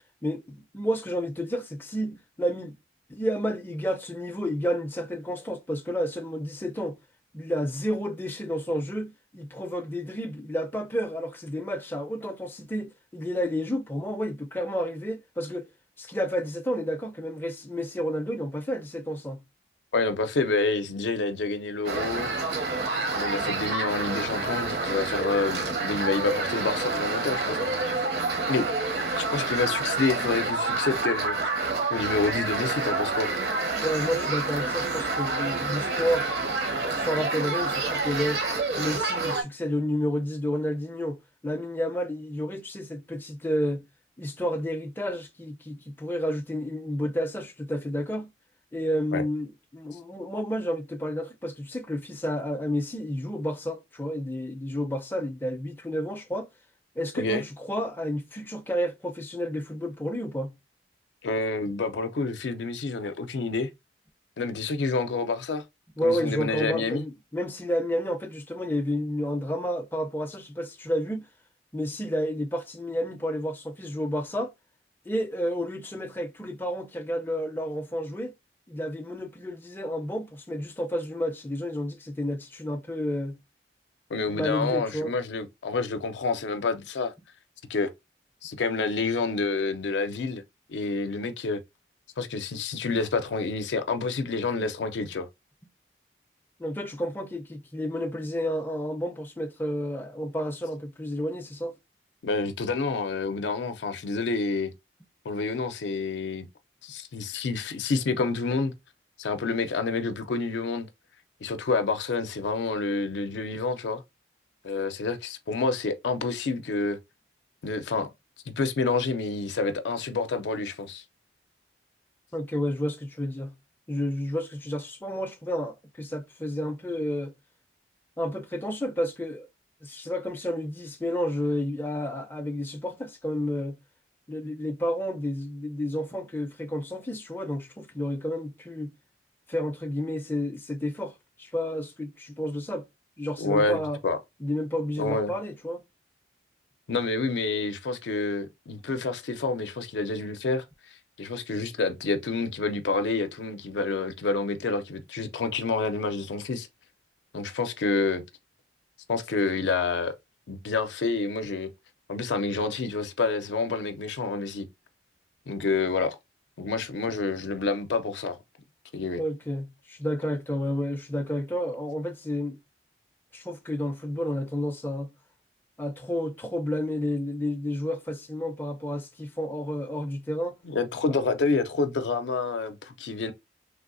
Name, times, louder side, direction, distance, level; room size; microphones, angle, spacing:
voice 1, 0.2-2.7 3.1-7.0 7.3-15.7 16.0-19.4 33.8-36.3 36.9-38.4 38.8-43.9 44.2-48.3 48.7-56.5 57.0-60.5 66.0-71.3 71.7-74.5 75.1-78.3 78.7-83.4 84.3-85.1 96.6-101.7 122.3-123.5 123.9-127.3 128.2-129.5 129.8-133.8 134.3-138.9 139.5-142.8 143.2-144.0 144.4-145.8 169.2-172.6 173.3-175.1 175.8-180.5 181.1-181.2, equal, 10° left, 0.4 m, -30 dB
voice 2, 19.9-22.3 23.1-28.0 28.5-28.6 29.2-31.4 31.9-33.3 49.1-49.2 57.1-57.4 61.2-63.7 64.4-65.6 66.0-67.0 84.1-87.1 87.7-87.9 88.4-90.4 90.7-91.6 92.2-95.3 102.2-104.7 105.2-106.5 106.8-108.7 109.2-110.9 111.4-114.0 114.6-117.0 117.6-118.1 118.5-121.0 143.4-144.2 145.0-145.3 146.9-150.7 151.2-156.7 157.3-158.2 159.1-160.1 160.5-161.7 162.1-164.7 165.5-166.2 166.6-168.4 168.9-169.2 180.6-183.3, left 3 dB, 85° left, 0.5 m, -28 dB
sound 1, 21.8-39.4, right 3 dB, 70° right, 0.9 m, -28 dB
3.3 x 2.6 x 2.5 m
head